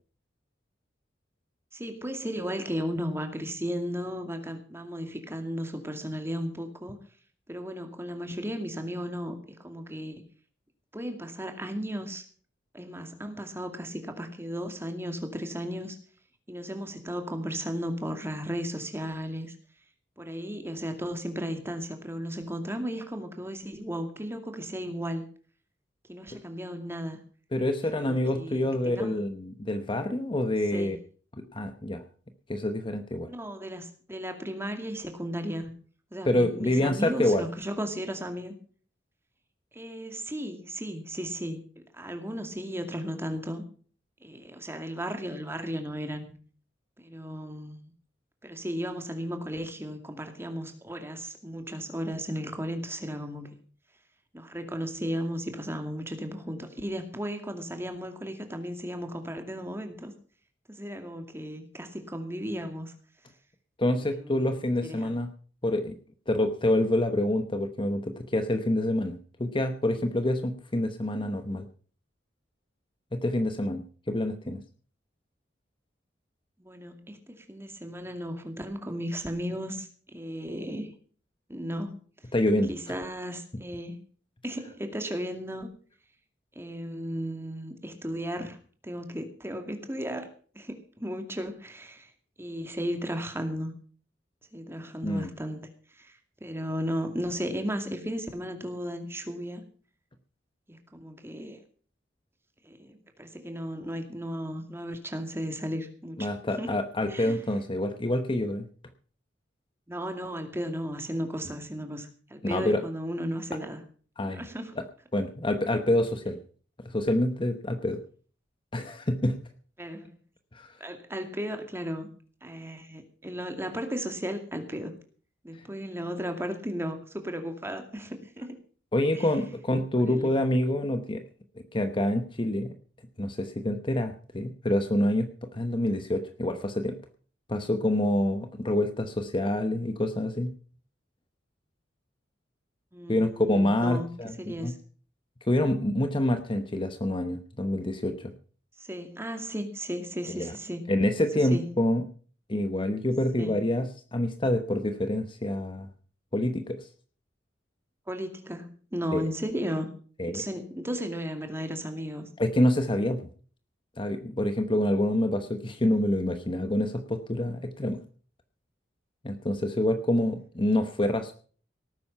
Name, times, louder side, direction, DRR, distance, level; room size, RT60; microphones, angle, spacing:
voice 1, 1.7-7.0 7.5-10.2 10.9-12.2 12.7-16.0 16.5-19.6 20.2-25.2 26.1-27.2 27.9-29.1 30.7-31.0 33.3-35.7 36.1-38.5 39.7-41.7 41.9-43.6 44.2-46.4 47.0-47.9 48.4-53.6 54.3-60.1 60.7-62.9 63.9-64.5 64.8-65.1 74.4-74.6 76.6-80.9 81.5-81.9 82.7-84.0 84.4-85.7 86.6-88.6 88.8-90.3 90.5-92.1 92.4-93.7 94.5-95.7 96.0-99.6 100.7-101.6 102.6-106.3 106.6-106.7 107.1-107.4 109.9-113.8 114.3-114.8 119.8-120.2 120.8-122.1 122.4-124.9 125.4-128.6 129.1-129.5 130.0-130.3 142.9-144.1 144.4-144.8 148.8-150.9 151.3-151.7 153.4-153.6 158.1-159.9 160.3-162.3, equal, 15° right, 6 dB, 2.3 m, -35 dB
voice 2, 27.5-31.0 31.3-32.0 32.5-33.3 36.3-37.4 63.8-65.3 65.6-65.9 66.3-71.6 73.1-74.6 82.3-82.7 95.0-95.3 106.2-108.7 112.4-112.8 114.2-114.4 114.8-114.9 115.1-116.4 116.8-118.0 118.7-119.4 120.5-120.7 128.9-131.2 131.7-132.7 133.2-135.3 135.5-137.0 137.5-140.5 143.1-144.3 144.6-144.7 145.5-148.3 150.3-150.5 150.9-152.0 152.5-155.9 156.3-156.9 159.1-159.2 160.2-160.4 162.4-163.2 164.0-168.0 169.2-171.3, left 1 dB, 25° left, 8 dB, 1.0 m, -27 dB
18.0 x 9.5 x 5.7 m, 0.43 s
head